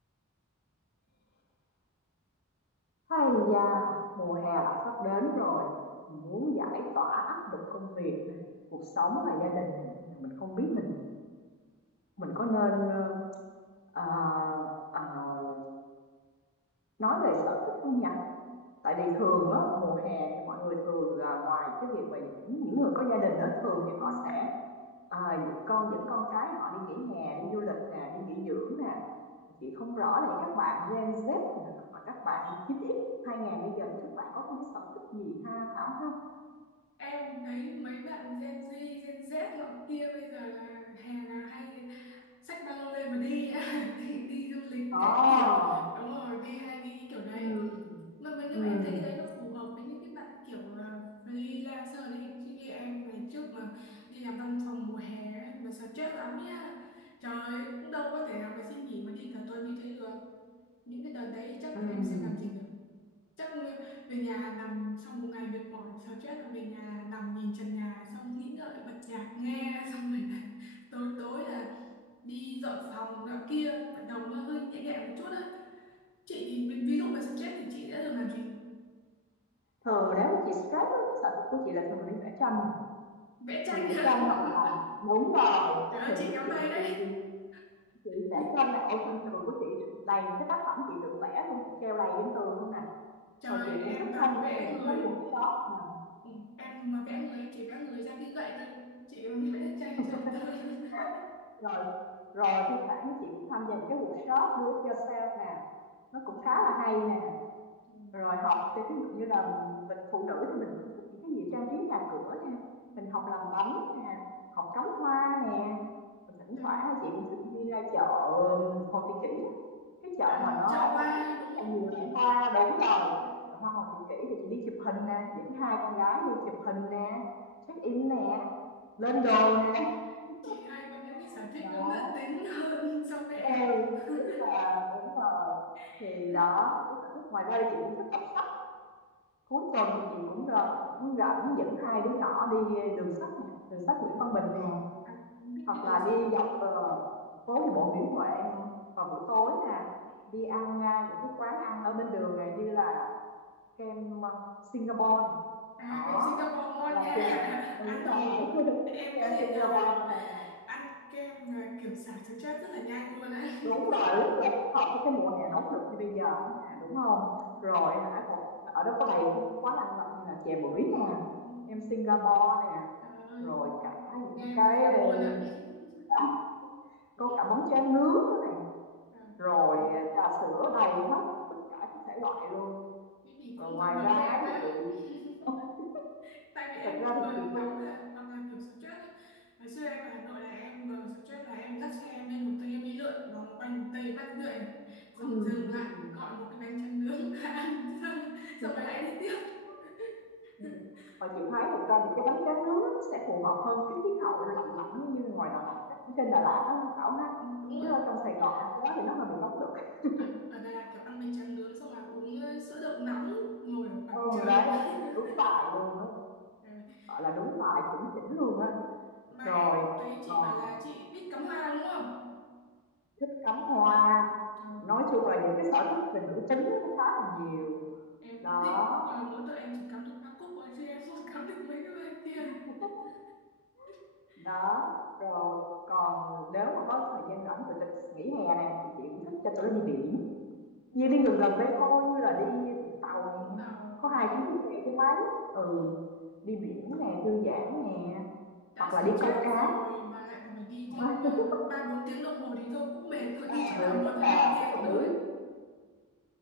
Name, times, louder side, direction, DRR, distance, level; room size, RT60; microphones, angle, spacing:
voice 1, 3.1-5.7 6.1-8.4 8.7-11.0 12.2-13.2 13.9-15.6 17.0-18.2 18.8-24.5 25.1-29.0 29.6-31.7 31.9-33.0 33.2-33.9 34.2-36.1 44.9-45.7 47.3-48.0 48.5-49.0 61.7-62.3 79.8-82.7 83.8-85.8 86.1-86.2 86.5-87.1 88.0-92.8 93.5-96.0 100.0-100.4 100.9-101.1 101.6-101.9 102.3-105.6 106.1-107.4 108.1-112.6 113.0-114.2 114.5-115.8 116.4-119.5 120.0-121.1 121.5-123.1 123.5-127.2 127.7-128.5 129.0-129.9 130.4-130.6 131.1-132.1 133.4-133.9 134.2-135.6 136.0-138.5 139.5-144.8 145.7-147.1 147.5-148.7 149.0-149.8 150.3-153.1 153.8-154.4 154.7-155.3 155.9-156.3 156.9-157.4 157.8-158.8 159.1-160.5 163.6-167.2 167.6-171.2 171.7-172.9 173.4-175.4 176.1-176.4 177.2-178.6 179.4-181.2 181.7-182.8 183.6-184.9 185.4-186.0 187.0-187.7 195.2-195.6 195.9-196.1 198.6-198.7 200.6-200.8 201.2-205.8 206.1-207.3 207.8-210.3 214.1-214.9 215.2-216.1 217.1-218.7 219.4-219.9 220.3-220.6 223.2-224.3 224.8-227.8 228.4-229.1 233.0-233.1 233.8-234.0 234.4-234.9 235.2-235.6 235.9-240.2 240.9-243.6 244.0-246.0 246.4-248.3 248.8-249.7 250.9-251.6 253.5-255.1, left 2 dB, 50° left, 1 dB, 2.1 m, -30 dB
voice 2, 37.0-47.7 48.2-60.3 60.9-62.7 63.4-71.8 72.2-76.0 76.3-78.5 83.4-84.7 85.9-87.0 87.5-87.6 88.3-88.5 93.4-95.2 96.2-101.2 106.3-106.6 107.9-108.2 112.9-113.3 116.6-116.8 120.3-121.8 122.8-123.3 127.8-128.1 129.0-129.1 130.4-133.8 134.1-134.4 135.8-136.5 139.7-140.1 145.0-146.4 150.1-150.4 155.8-158.6 158.9-164.0 166.5-166.6 167.5-167.7 170.7-170.9 171.4-171.7 173.0-176.1 177.3-177.4 179.1-179.3 183.2-185.6 186.2-199.5 199.8-201.2 207.4-208.0 210.2-215.5 216.6-217.2 219.3-222.2 224.6-224.8 227.4-227.5 228.2-232.7 233.0-233.2 233.9-234.0 234.3-234.5 240.9-241.2 243.4-244.4 248.7-255.1, left 1 dB, 65° left, -2 dB, 1.6 m, -39 dB
18.0 x 7.8 x 6.4 m, 1.5 s
head